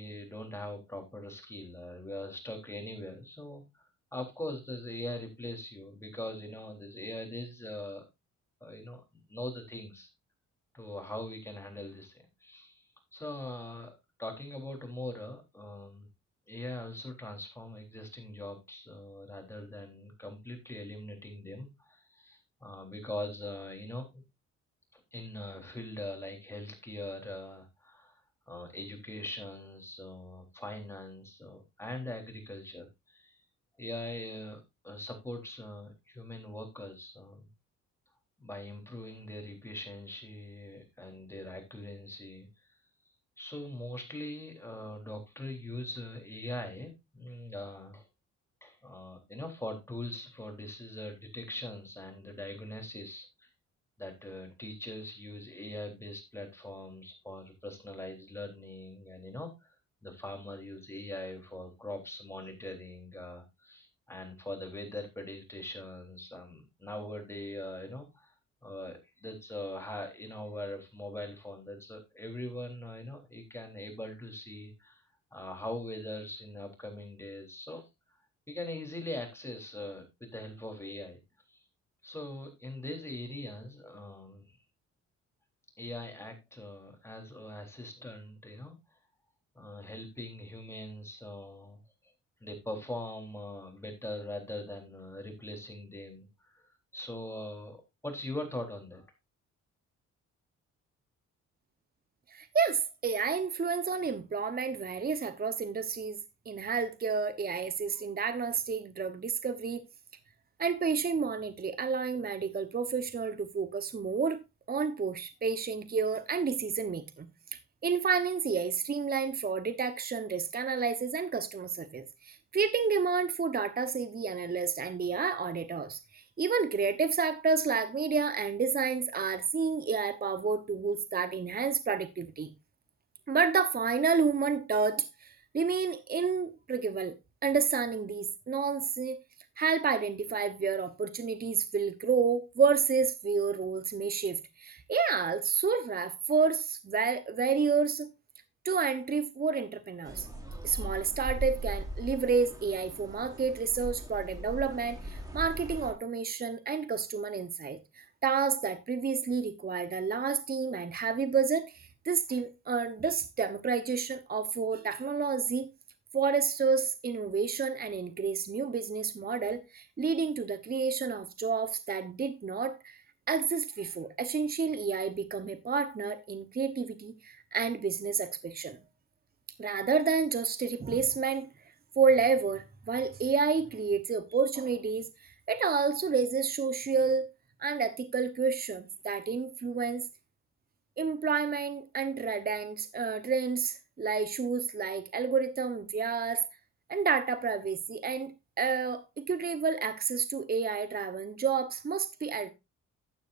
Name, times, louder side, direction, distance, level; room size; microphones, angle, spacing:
voice 1, 0.0-8.0 8.6-10.1 10.7-16.1 16.5-24.2 24.9-33.4 33.8-37.5 38.4-42.5 43.4-48.1 48.6-53.5 54.0-59.8 60.0-68.3 68.6-77.8 78.5-81.2 81.5-81.6 82.0-84.6 85.8-88.8 89.6-91.8 92.4-99.1, left 1 dB, 10° left, 3.6 m, -42 dB
voice 2, 102.3-106.2 106.5-109.8 110.6-114.4 114.7-117.3 117.8-132.5 133.3-137.1 137.4-139.2 139.6-148.1 148.6-150.3 150.6-165.7 166.1-173.0 173.3-178.8 179.6-181.5 182.0-187.3 187.6-190.0 191.0-196.5 196.9-202.5, right 5 dB, 30° right, 1.1 m, -30 dB
sound 1, 150.0-155.9, right 1 dB, 10° right, 3.1 m, -39 dB
12.5 x 8.8 x 2.6 m
cardioid pair, 90°, 30 cm